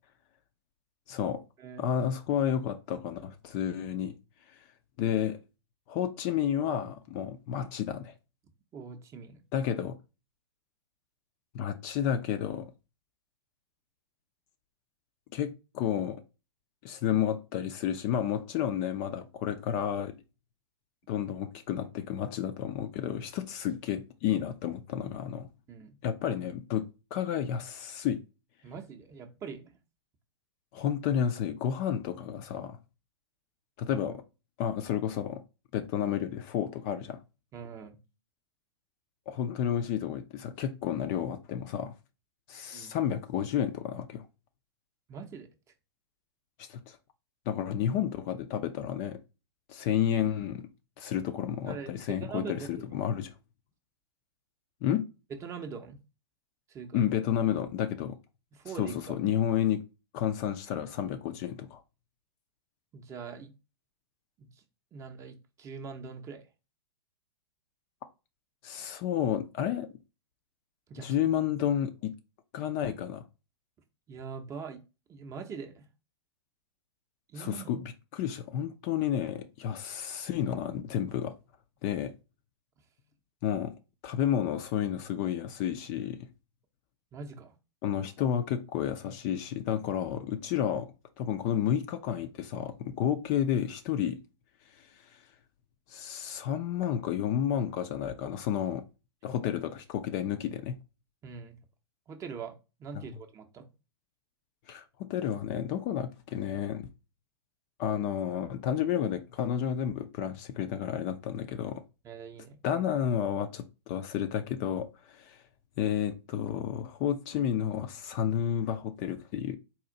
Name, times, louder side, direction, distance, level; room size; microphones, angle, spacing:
voice 1, 1.1-1.4 1.8-4.1 5.0-5.4 5.9-8.1 9.5-10.0 11.5-12.7 15.3-16.2 16.8-20.1 21.1-25.5 26.0-28.2 30.7-32.8 33.8-34.2 34.6-35.4 35.7-37.2 39.3-41.9 42.5-44.3 46.6-47.0 47.5-49.2 49.7-50.6 51.0-53.3 54.8-55.1 56.9-58.2 58.8-59.8 60.1-61.8 68.6-69.9 71.0-72.1 72.5-73.2 77.4-81.3 81.8-82.1 83.4-83.7 84.0-86.3 87.8-90.9 91.2-94.2 94.7-94.9 95.9-98.8 99.2-100.8 104.7-106.9 107.8-111.8 112.6-115.4 115.8-119.6, left 9 dB, 35° left, 0.4 m, -31 dB
voice 2, 8.7-9.4 25.7-26.0 28.6-29.7 37.5-38.0 42.7-43.0 45.1-45.5 51.7-52.8 55.4-56.0 56.7-57.0 58.5-59.2 62.9-63.5 64.4-64.6 64.9-66.5 70.9-71.1 74.1-74.8 75.1-75.9 77.3-77.8 87.1-87.5 101.2-101.6 102.1-103.7 112.0-112.6, right 5 dB, 20° right, 0.6 m, -43 dB
4.2 x 2.4 x 3.7 m
figure-of-eight pair, 110°, 14 cm